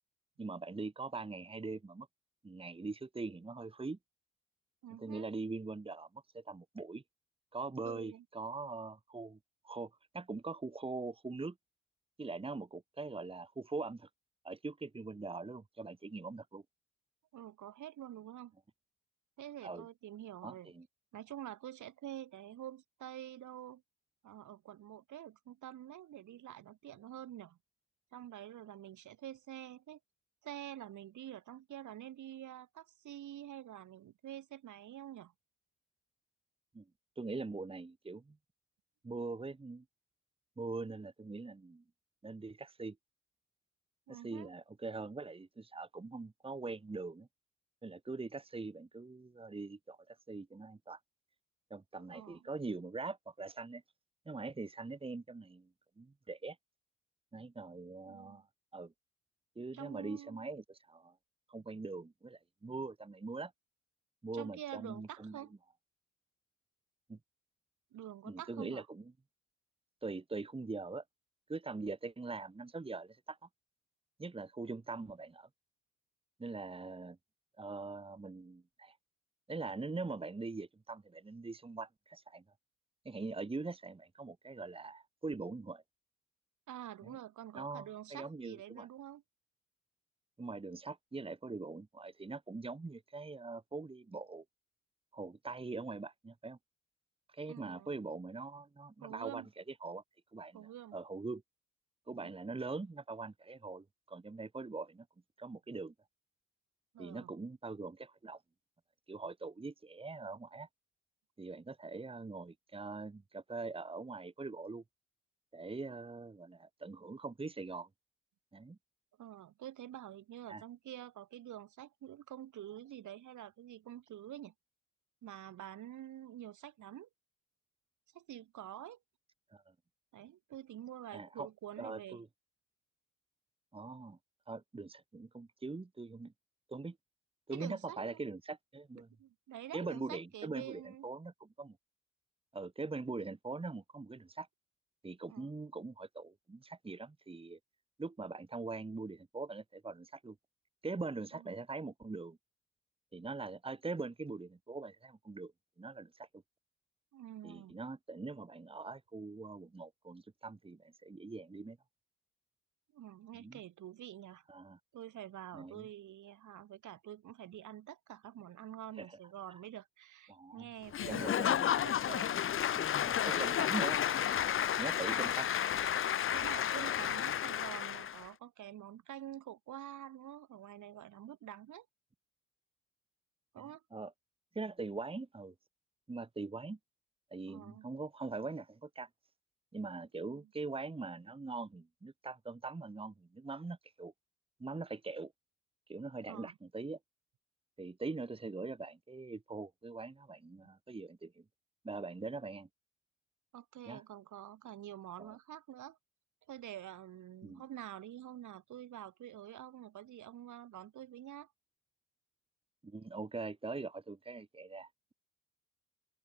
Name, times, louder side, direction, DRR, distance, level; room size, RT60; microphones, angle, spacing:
voice 1, 0.4-2.1 2.4-4.0 5.0-7.0 7.5-9.4 9.6-11.5 12.2-14.1 14.4-16.6 19.6-19.9 20.4-20.9 36.7-36.8 37.2-38.4 39.0-39.8 40.6-41.8 42.2-43.0 44.1-47.3 47.8-51.0 51.7-53.8 54.3-55.7 56.0-56.6 57.3-58.5 58.7-58.9 59.6-61.2 61.5-63.5 64.2-65.4 67.1-67.2 68.2-69.0 70.0-71.0 71.5-73.5 74.2-75.5 76.4-77.2 77.6-79.0 79.5-82.4 83.0-85.8 87.0-87.2 87.5-88.9 90.4-94.4 95.1-96.6 97.3-99.4 99.8-100.0 100.3-101.4 102.1-105.0 105.4-105.9 107.0-108.4 109.1-110.7 111.4-114.8 115.5-117.9 118.5-118.8 120.5-120.6 129.5-129.6 131.1-131.5 131.8-132.3 133.7-134.2 134.5-136.3 136.7-137.0 137.5-139.1 139.7-141.8 142.5-144.5 145.0-147.6 148.0-150.4 150.8-152.4 153.1-155.5 155.8-156.3 157.4-161.8 163.4-163.6 164.5-164.8 165.5-165.9 169.0-169.2 169.5-169.6 170.3-170.7 171.1-171.8 172.8-174.0 174.8-175.5 183.6-183.7 183.9-184.1 184.5-185.5 186.1-186.8 187.3-189.1 189.7-194.1 194.6-195.3 195.9-197.0 197.8-201.3 201.8-202.7 203.9-204.0 205.2-205.4 207.4-207.6 212.8-215.1, right 3 dB, 20° right, 1.5 m, -43 dB
voice 2, 4.8-5.3 7.8-8.2 17.3-18.5 19.4-20.7 21.1-23.8 24.2-27.6 28.1-30.0 30.4-35.3 44.1-44.5 52.1-52.4 58.0-58.4 59.7-60.4 64.3-65.5 67.9-68.9 86.7-89.2 97.5-97.9 99.0-99.5 100.5-101.0 102.2-102.3 106.9-107.4 119.2-124.5 125.2-127.1 128.1-129.0 130.1-132.2 137.5-138.2 139.2-141.1 145.3-145.5 151.3-151.5 157.1-157.8 162.9-164.4 164.9-172.4 175.1-175.4 176.3-181.9 183.5-183.8 187.5-187.9 190.3-190.4 196.3-196.5 200.6-200.7 203.5-206.0 206.5-211.5, right 12 dB, 75° right, 7.4 m, -48 dB
Applause / Crowd, 170.9-178.3, left 10 dB, 45° left, 0.7 m, -32 dB
Bowed string instrument, 173.2-177.4, right 8 dB, 55° right, 6.3 m, -52 dB
open air
cardioid pair, 90°, 30 cm